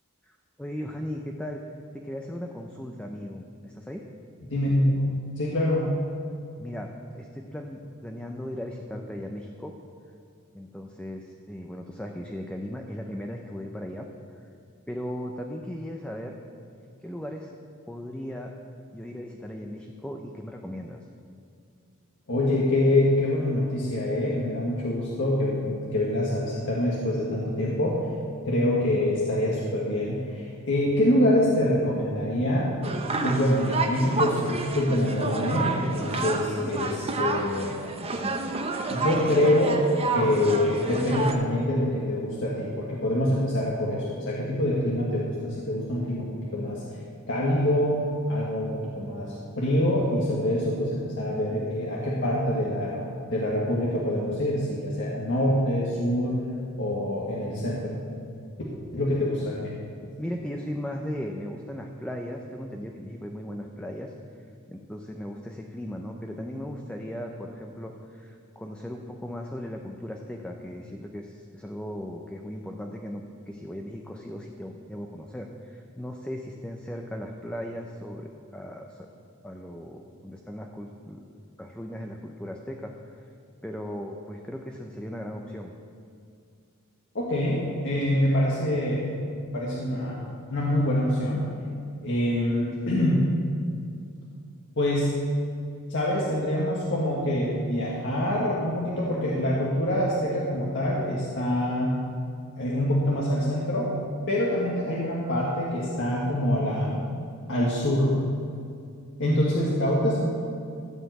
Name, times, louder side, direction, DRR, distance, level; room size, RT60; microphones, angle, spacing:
voice 1, 0.2-1.6 1.9-4.0 6.6-9.7 10.5-14.1 14.3-14.5 14.9-16.3 17.0-17.5 17.9-18.5 18.9-21.0 60.2-64.1 64.7-79.1 79.4-81.3 81.6-83.3 83.6-85.7, equal, 5° left, 2 dB, 0.6 m, -37 dB
voice 2, 4.5-5.0 5.4-5.9 22.3-28.0 28.4-32.7 33.2-37.7 38.9-46.8 47.3-56.4 56.8-58.0 58.9-59.7 87.1-89.2 89.5-91.4 92.0-93.2 94.8-95.1 95.9-101.9 102.6-103.9 104.3-107.0 107.5-108.2 109.2-110.2, left 1 dB, 60° left, -5 dB, 1.7 m, -25 dB
sound 1, 32.8-41.3, right 3 dB, 30° right, 0.8 m, -30 dB
14.5 x 5.0 x 8.1 m, 2.4 s
head